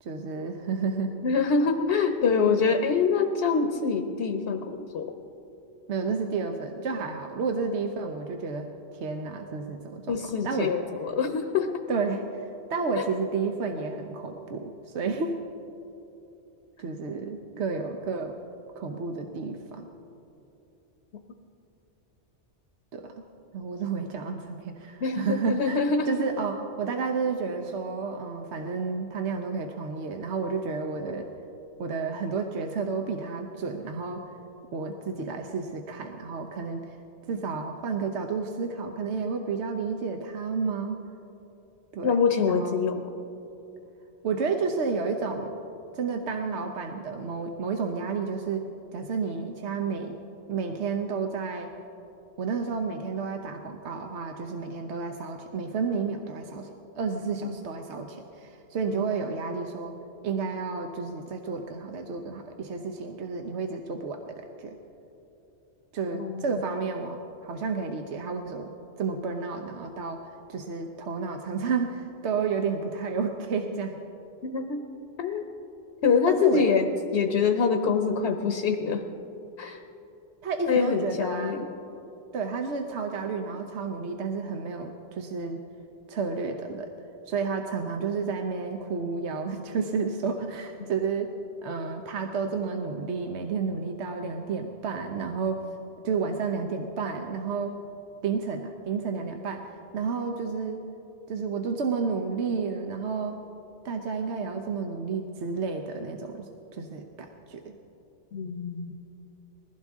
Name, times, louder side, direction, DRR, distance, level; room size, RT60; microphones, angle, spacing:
voice 1, 0.0-1.1 5.9-10.7 11.9-15.4 16.8-18.4 18.7-19.9 22.9-23.2 23.5-31.3 31.8-34.3 34.7-37.0 37.3-41.0 41.9-42.8 44.2-45.5 45.9-48.6 48.9-50.2 50.5-51.7 52.4-59.9 60.2-64.8 65.9-68.7 69.0-74.0 76.3-76.6 80.4-81.7 82.3-85.6 86.1-86.9 87.3-91.3 91.6-95.6 96.0-97.8 98.2-100.9 101.3-103.4 103.8-107.7, right 5 dB, 70° right, 4 dB, 1.1 m, -31 dB
voice 2, 1.2-5.1 10.1-11.8 13.0-13.1 25.0-26.1 42.0-43.0 57.4-57.6 58.9-59.0 66.2-66.5 74.4-74.8 75.2-75.5 76.0-79.0 79.6-79.8 80.7-81.6 90.8-90.9 108.3-108.9, left 5 dB, 70° left, 6 dB, 1.1 m, -25 dB
21.0 x 15.5 x 3.6 m, 3.0 s
omnidirectional pair, 1.2 m